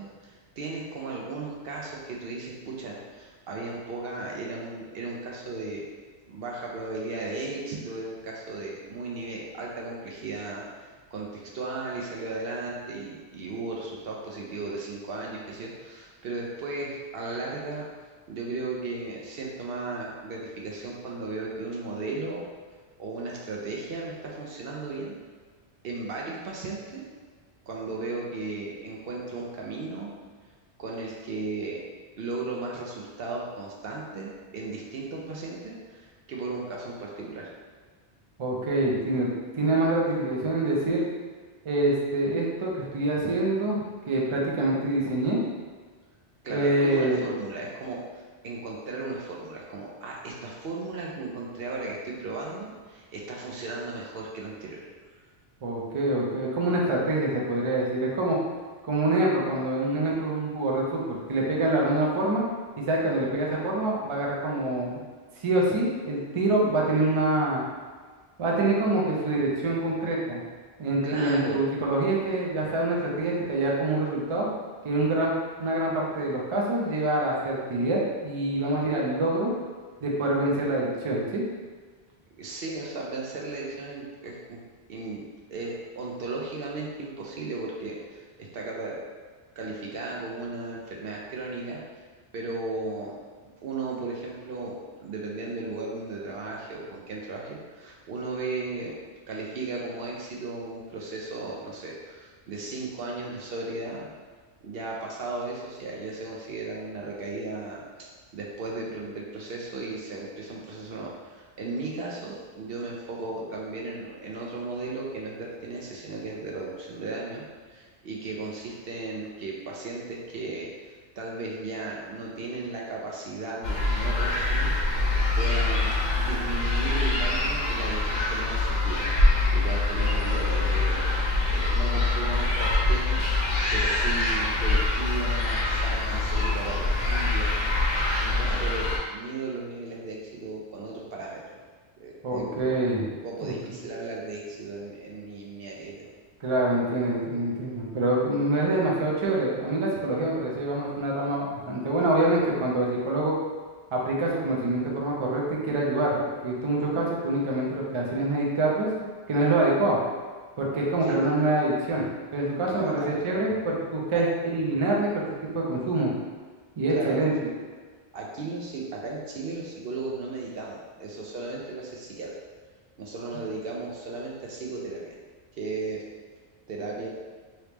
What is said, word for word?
¿Tienes como algunos casos que tú dices, pucha, había poca, era un, era un caso de baja probabilidad de éxito, era un caso de muy nivel, alta complejidad contextual y salió adelante y, y hubo resultados positivos de cinco años, qué sé yo, pero después a la larga yo creo que siento más gratificación cuando veo que un modelo o una estrategia me está funcionando bien en varios pacientes, cuando veo que encuentro un camino con el que logro más resultados constantes en distintos pacientes que por un caso en particular. Ok, tiene, tiene más gratificación en decir, este, esto que estoy haciendo, que prácticamente diseñé. Claro, eh, una fórmula, es como encontrar una fórmula, es como, ah, esta fórmula que encontré ahora que estoy probando está funcionando mejor que la anterior. Ok, ok, es como una estrategia, se podría decir, es como, como un ejemplo, cuando un ejemplo un jugador de fútbol que le pega de alguna forma y sabe que cuando le pega de esa forma va a agarrar como, sí o sí, el tiro va a tener una, va a tener como que su dirección concreta. En, en psicología que ya sabe una estrategia que te lleva como un resultado, que en un gran, una gran parte de los casos lleva a la asertividad y vamos a decir al logro de poder vencer la adicción, ¿sí? Sí, o sea, vencer la adicción es, es ontológicamente imposible porque está calificada como una enfermedad crónica, pero uno, por ejemplo, dependiendo del lugar donde trabaje o con quién trabaje, uno ve, califica como éxito un proceso, no sé, de cinco años de sobriedad. Ya pasado eso, ya, ya se considera una recaída después del, del proceso y se empieza un proceso nuevo. En mi caso, yo me enfoco también en, en otro modelo que no es de abstinencia, sino que es de reducción de daño y que consiste en que pacientes que tal vez ya no tienen la capacidad de no consumir puedan disminuir el daño que la adicción no sufre. Igual que el modelo de no consuman pastillas, pero sí productivas, sanas, seguras, limpias. Entonces, mido los niveles de éxito con otros parámetros. Okay. Es un poco difícil hablar de éxito en, en mi, mi área. Claro, entiendo, entiendo. Pero me es demasiado chévere. A mí la psicología me pareció una rama bastante buena. Obviamente, cuando el psicólogo aplica su conocimiento de forma correcta y quiere ayudar. He visto muchos casos que únicamente lo que hacen es medicarlos, que no es lo adecuado, porque es como que una nueva adicción. Pero en su caso me parece chévere porque busca eliminarle cualquier tipo de consumo. Y es excelente. Aquí, acá en Chile los psicólogos no medicamos, eso solamente lo hace el psiquiatra. Nosotros nos dedicamos solamente a psicoterapia, que es terapia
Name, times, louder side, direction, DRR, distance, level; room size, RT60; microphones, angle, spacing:
voice 1, 0.0-5.9 6.3-10.6 11.1-17.9 18.3-22.5 23.0-25.2 25.8-27.1 27.7-30.1 30.8-31.8 32.2-37.5 46.4-54.9 71.0-71.6 82.4-84.6 84.9-85.2 85.5-88.2 88.5-88.9 89.6-91.8 92.3-93.1 93.6-98.9 99.3-104.1 104.6-120.7 121.2-131.1 131.5-133.3 133.7-141.6 142.0-142.5 143.2-146.1 161.1-161.2 162.7-163.1 164.1-164.2 166.9-167.3 168.1-172.4 173.0-175.2 175.5-176.0 176.7-177.1, right 3 dB, 65° right, -3 dB, 0.8 m, -35 dB
voice 2, 38.4-41.0 41.6-45.4 46.5-47.3 55.6-58.4 58.9-62.5 62.8-65.0 65.4-67.6 68.4-70.4 70.8-74.5 74.8-75.3 75.6-79.5 80.0-81.4 142.2-143.1 143.4-143.5 146.4-153.3 153.9-156.2 156.4-160.0 160.6-162.1 162.3-166.1 166.8-167.5, right 2 dB, 40° right, -3 dB, 0.5 m, -26 dB
sound 1, 123.6-139.0, left 2 dB, 55° left, 0.8 m, -24 dB
3.0 x 2.8 x 3.4 m, 1.5 s
omnidirectional pair, 1.1 m